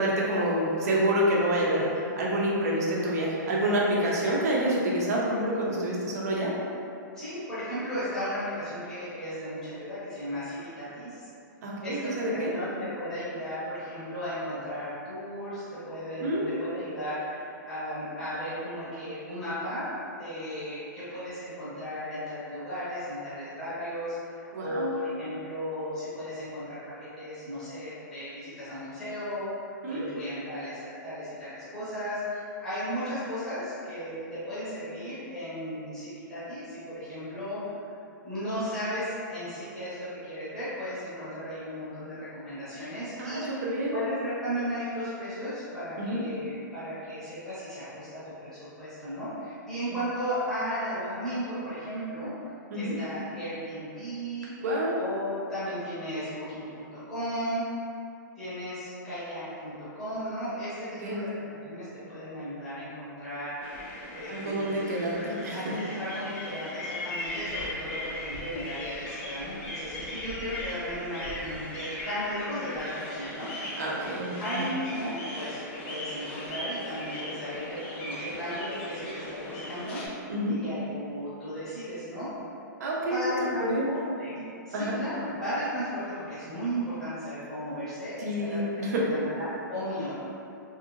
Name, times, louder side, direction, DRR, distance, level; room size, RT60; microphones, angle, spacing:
voice 1, 0.0-6.5 11.6-12.5 16.2-16.5 24.5-24.9 29.8-30.1 43.2-44.0 46.0-46.2 52.7-52.9 54.6-55.0 61.0-61.2 64.3-65.7 73.8-74.6 80.3-80.6 82.8-83.2 83.6-83.9 84.7-85.0 88.2-89.0, right 1 dB, 50° right, -4 dB, 0.6 m, -28 dB
voice 2, 7.1-11.3 11.8-37.6 38.2-43.5 43.9-54.5 55.0-57.6 58.4-63.6 64.1-64.7 65.5-73.5 74.4-75.6 75.8-80.2 80.5-82.3 83.1-90.1, equal, 5° left, -15 dB, 0.8 m, -35 dB
sound 1, 63.6-80.1, left 1 dB, 35° left, 0.5 m, -38 dB
3.0 x 2.8 x 2.4 m, 2.6 s
hypercardioid pair, 175°, 11 cm